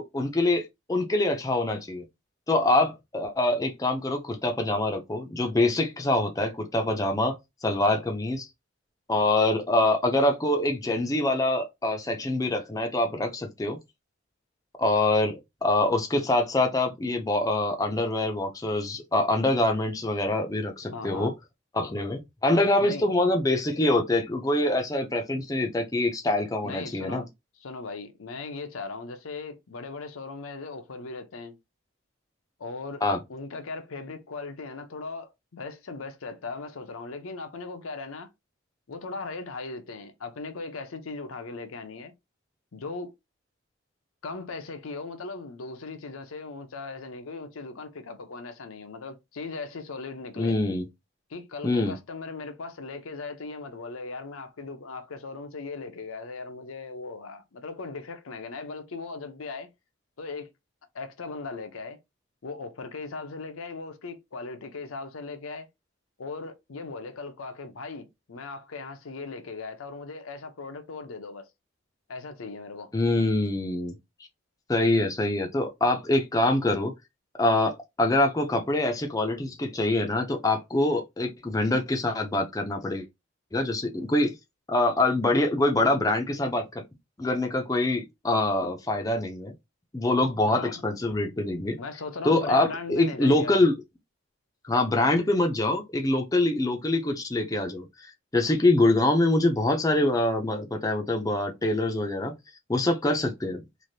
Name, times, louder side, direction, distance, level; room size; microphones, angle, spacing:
voice 1, 0.0-2.0 2.5-7.3 7.6-8.5 9.1-13.8 14.8-21.3 21.7-27.2 33.0-33.2 50.4-50.8 51.6-51.9 72.9-73.9 74.7-76.9 77.4-83.0 83.5-84.3 84.7-86.8 87.2-89.5 89.9-91.8 92.2-93.7 94.7-102.3 102.7-103.6, left 2 dB, 15° left, 0.4 m, -25 dB
voice 2, 20.9-21.3 22.8-23.1 26.6-27.3 27.6-31.5 32.6-33.0 33.3-38.3 38.9-42.1 42.7-43.1 44.2-50.6 51.3-59.7 60.2-60.5 60.9-62.0 62.4-65.7 66.2-71.4 72.1-72.9 90.4-90.8 91.8-93.7, left 3 dB, 90° left, 0.6 m, -38 dB
3.2 x 2.5 x 2.6 m
head